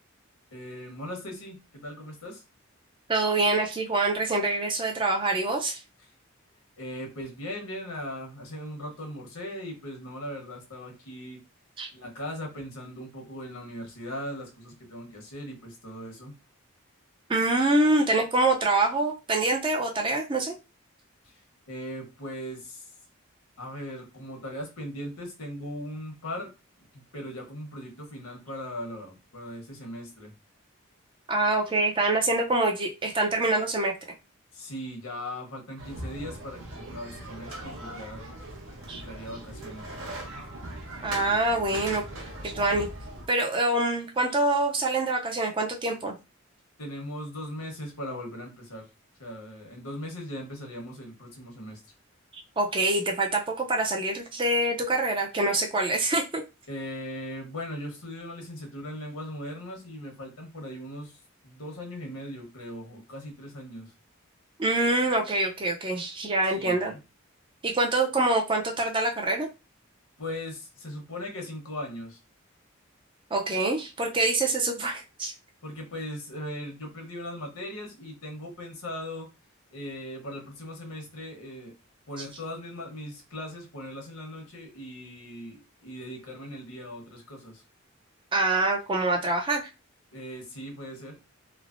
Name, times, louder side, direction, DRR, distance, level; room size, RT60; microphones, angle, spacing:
voice 1, 0.5-2.4 6.0-6.1 6.8-11.4 11.9-16.4 21.2-22.9 23.6-26.5 26.9-30.3 34.5-38.2 38.9-39.9 46.8-48.9 49.2-51.8 56.7-61.2 61.4-63.9 66.4-67.0 70.2-72.2 75.6-79.3 79.7-81.7 82.1-87.6 90.1-91.2, equal, 85° left, 1 dB, 1.0 m, -39 dB
voice 2, 3.1-5.8 11.8-11.9 17.3-20.5 31.3-33.9 38.9-39.0 41.0-42.0 42.4-42.9 43.3-46.2 52.6-56.4 64.6-66.9 67.6-69.5 73.3-75.3 88.3-89.7, right 2 dB, 25° right, 2 dB, 0.4 m, -25 dB
sound 1, 35.8-43.3, right 1 dB, 65° right, 0.8 m, -40 dB
3.1 x 2.0 x 2.5 m, 0.27 s
head